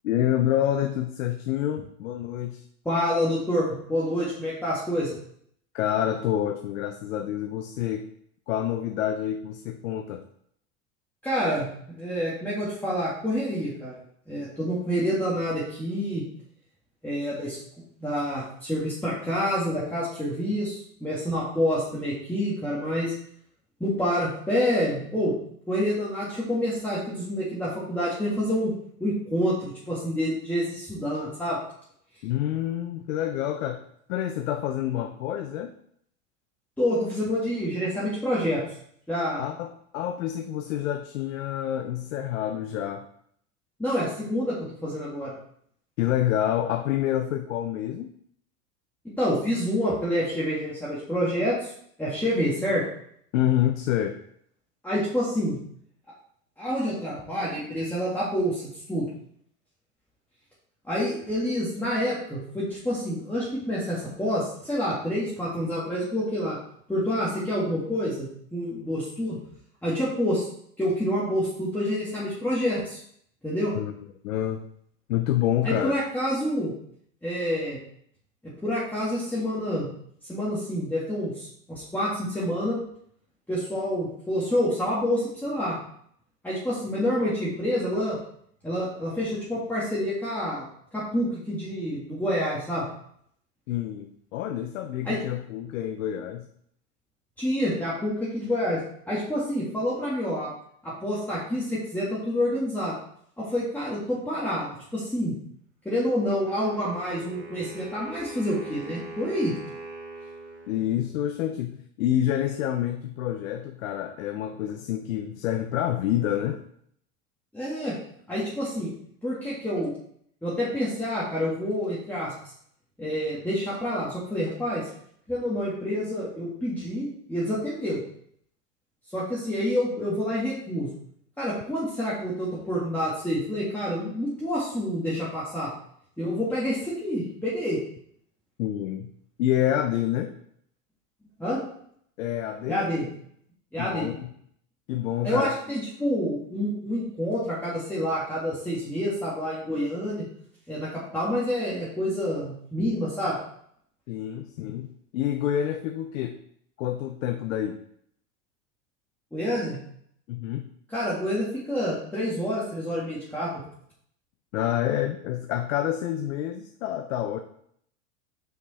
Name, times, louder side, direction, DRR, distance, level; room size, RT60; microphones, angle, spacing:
voice 1, 0.0-2.6 5.7-8.1 8.5-10.2 32.2-33.8 34.1-35.7 39.4-43.1 46.0-48.1 53.3-54.2 73.7-73.9 74.2-74.6 75.1-76.0 93.7-96.5 110.7-116.6 138.6-139.1 139.4-140.3 142.2-142.8 143.8-144.3 144.9-145.6 154.1-156.4 156.8-157.8 160.3-160.7 164.5-167.4, left 11 dB, 80° left, 6 dB, 0.7 m, -27 dB
voice 2, 2.9-5.2 11.2-11.7 12.0-14.0 14.3-16.2 17.0-17.6 18.0-23.1 23.8-25.3 25.7-28.7 29.0-31.6 36.8-38.6 39.1-39.4 43.8-45.3 49.0-51.7 52.0-52.8 54.8-55.6 56.6-59.1 60.9-66.6 66.9-69.4 69.8-70.5 70.8-73.0 73.4-73.7 75.6-76.7 77.2-77.8 78.6-79.9 80.3-82.8 83.5-85.8 86.4-88.2 88.6-90.6 90.9-92.9 95.0-95.2 97.4-98.8 99.1-100.5 100.8-103.0 103.4-105.4 105.9-109.6 117.5-118.0 118.3-118.9 119.2-119.9 120.4-122.3 123.0-124.9 125.3-128.0 129.1-130.9 131.4-135.7 136.2-137.8 141.4-141.6 142.7-143.1 143.7-144.1 145.2-150.3 150.7-153.4 159.3-159.8 160.9-163.6, equal, 5° left, -8 dB, 1.9 m, -28 dB
Wind instrument woodwind instrument, 106.4-111.4, right 3 dB, 55° right, 2.9 m, -42 dB
6.1 x 5.4 x 4.1 m, 0.66 s
supercardioid pair, 120°, 39 cm